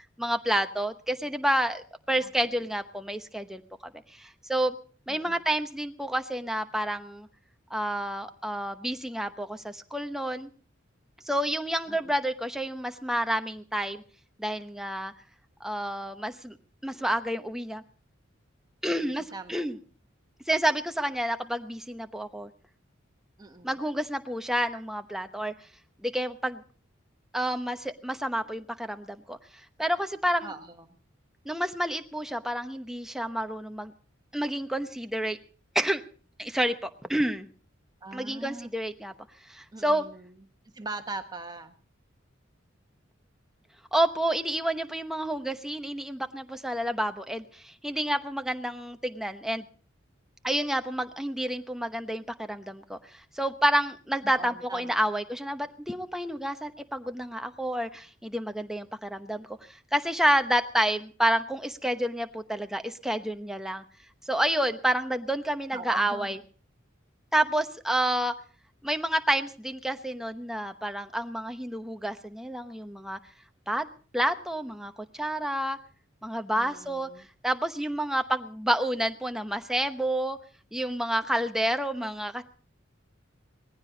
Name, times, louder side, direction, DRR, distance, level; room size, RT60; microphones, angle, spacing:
voice 1, 0.2-4.7 5.1-7.3 7.7-10.5 11.3-14.0 14.4-15.1 15.6-16.6 16.8-17.8 18.8-19.8 20.5-22.5 23.6-25.5 26.0-26.6 27.3-29.4 29.8-30.5 31.4-33.9 34.3-35.4 35.7-36.0 36.4-37.5 38.1-39.1 39.5-40.0 43.9-49.7 50.4-59.6 59.9-63.8 64.3-66.4 67.3-68.3 68.8-73.2 73.7-73.9 74.1-75.8 76.2-77.1 77.4-80.4 80.7-82.4, right 1 dB, ahead, 7 dB, 0.9 m, -29 dB
voice 2, 2.2-2.6 5.1-5.4 11.9-12.1 18.9-19.6 23.4-23.8 30.4-30.9 38.0-38.7 39.7-40.3 40.7-41.7 54.2-55.0 65.7-66.4 76.5-77.2, right 3 dB, 20° right, 6 dB, 1.4 m, -41 dB
19.5 x 15.0 x 4.0 m, 0.40 s
head